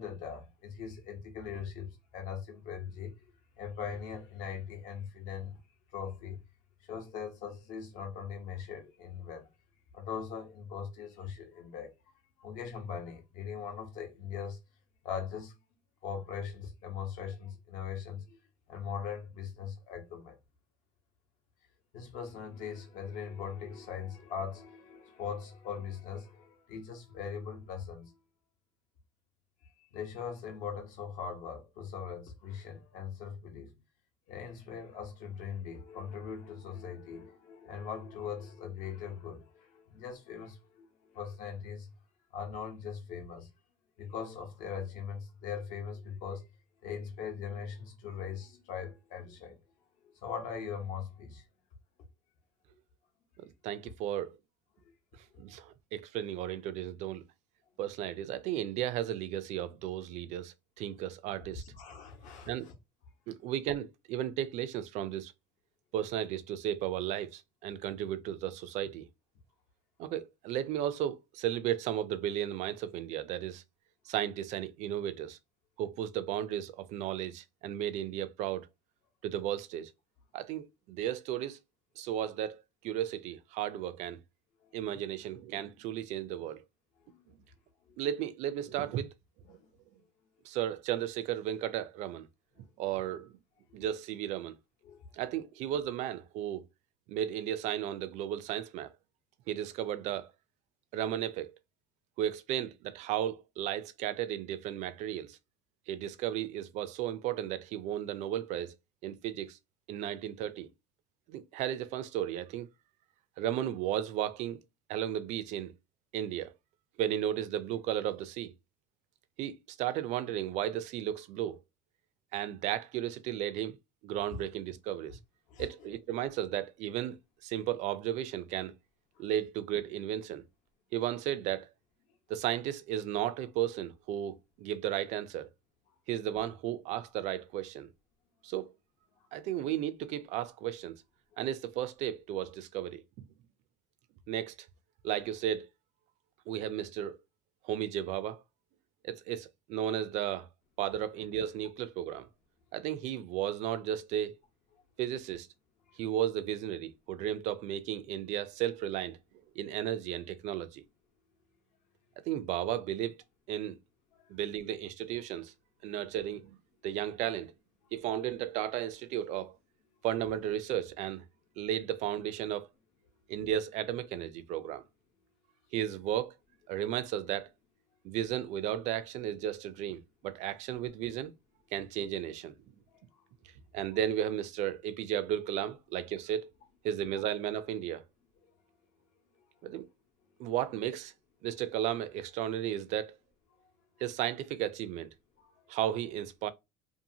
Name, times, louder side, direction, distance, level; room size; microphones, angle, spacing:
voice 1, 0.0-3.1 3.6-5.6 5.9-6.4 6.9-9.5 9.9-11.9 12.4-14.6 15.0-15.5 16.0-18.4 18.7-20.4 21.9-28.2 29.8-33.7 34.3-41.9 42.3-43.5 44.0-46.4 46.8-49.6 50.0-51.4 54.8-54.9 61.4-62.7 87.0-87.2 87.9-88.0 89.5-89.7 92.6-92.7 93.7-93.8 94.8-95.1 125.5-125.7 129.2-129.3 141.3-141.4 155.9-156.0 164.1-164.3 182.9-183.2 195.4-195.6, left 7 dB, 65° left, 1.0 m, -41 dB
voice 2, 53.6-54.4 55.4-57.2 57.8-61.6 62.5-62.7 63.3-65.3 65.9-69.1 70.0-73.6 74.1-75.4 75.8-78.7 79.2-79.9 80.3-81.6 82.0-84.2 84.7-86.6 88.0-89.1 90.4-92.3 92.8-93.3 93.7-94.6 95.1-96.7 97.1-98.9 99.5-100.3 100.9-101.5 102.2-105.4 105.9-108.7 109.0-109.6 109.9-110.7 111.3-112.7 113.4-114.6 114.9-115.7 116.1-116.5 117.0-118.5 119.4-121.6 122.3-123.8 124.0-125.2 125.6-128.7 129.2-130.4 130.9-131.7 132.3-135.5 136.1-137.9 138.4-138.7 139.3-141.0 141.4-143.0 144.3-144.7 145.0-145.7 146.5-147.2 147.6-148.4 149.0-150.5 150.8-152.3 152.7-154.4 155.0-155.5 156.0-159.2 159.6-160.8 162.2-163.1 163.5-163.8 164.3-165.5 165.8-166.5 166.8-167.5 167.9-169.5 170.0-171.2 171.6-172.7 173.3-174.8 175.7-176.3 176.7-177.5 178.0-181.3 181.7-182.5 183.7-186.5 186.8-188.0 189.6-189.9 190.4-191.1 191.4-193.1 194.0-195.1 195.7-196.5, right 11 dB, 60° right, 0.4 m, -34 dB
2.7 x 2.5 x 2.7 m
cardioid pair, 135°, 14 cm